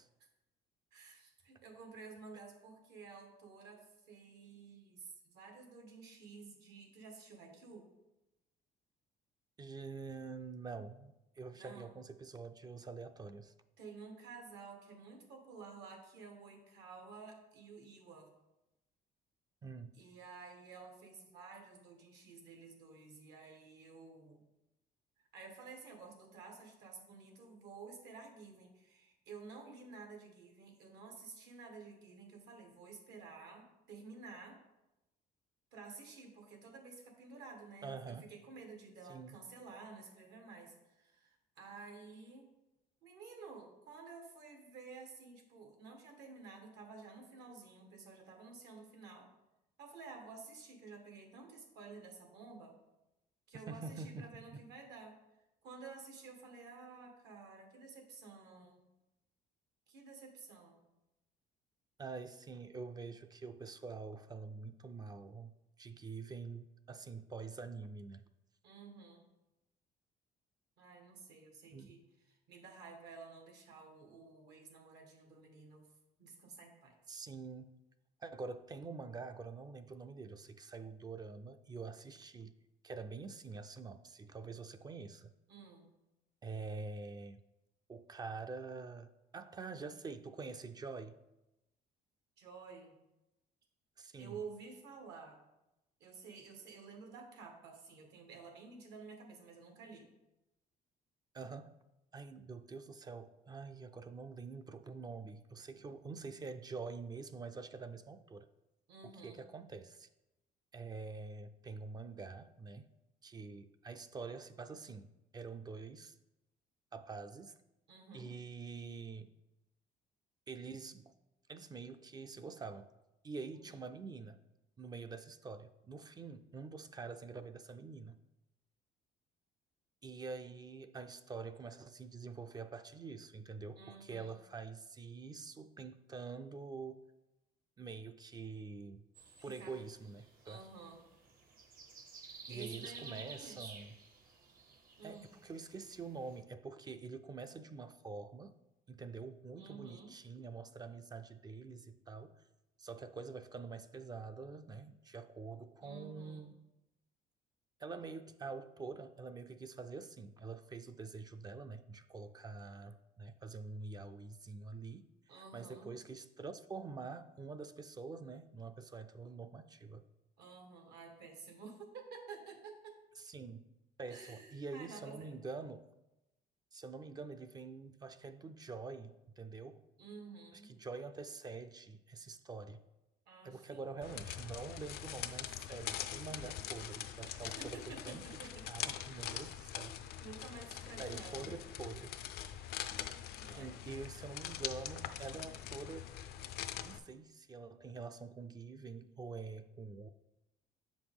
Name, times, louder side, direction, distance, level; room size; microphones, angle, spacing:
voice 1, 0.9-7.9 11.5-11.9 13.8-18.3 19.9-24.4 25.3-34.6 35.7-42.5 43.0-49.3 49.8-52.7 53.5-55.2 55.6-58.9 59.9-60.8 68.6-69.2 70.8-72.0 72.5-75.8 76.2-77.0 85.5-85.9 92.4-93.0 94.2-95.4 96.0-100.1 108.9-109.4 117.9-118.3 123.5-123.8 133.8-134.4 139.4-139.7 140.4-141.0 142.5-143.9 145.0-145.3 149.6-150.1 155.8-156.5 165.3-165.9 170.4-173.0 174.1-175.3 180.0-180.7 183.3-184.0 187.4-188.7 190.2-191.5 193.4-193.7, right 4 dB, 80° right, 1.4 m, -52 dB
voice 2, 9.6-13.5 19.6-20.0 37.8-38.3 39.1-39.4 53.7-54.7 62.0-68.2 71.7-72.0 77.1-77.8 78.2-82.6 82.8-85.3 86.4-87.4 87.9-91.2 94.0-94.4 101.3-101.7 102.1-108.5 109.0-110.1 110.7-112.9 113.2-116.2 116.9-117.5 118.1-119.3 120.5-121.1 121.5-122.9 123.2-124.4 124.8-128.2 130.0-137.0 137.8-139.0 139.4-140.7 142.5-144.0 145.0-148.6 148.9-152.4 152.8-156.6 157.8-170.0 173.2-173.7 174.0-175.9 176.7-179.8 180.6-182.8 183.4-188.4 188.7-190.0 191.0-192.2 193.6-196.2 196.8-200.1, right 4 dB, 25° right, 0.3 m, -46 dB
sound 1, 139.1-146.4, right 5 dB, 60° right, 1.0 m, -54 dB
sound 2, 184.0-197.0, left 11 dB, 70° left, 0.4 m, -43 dB
7.1 x 5.1 x 3.4 m
cardioid pair, 110°, 17 cm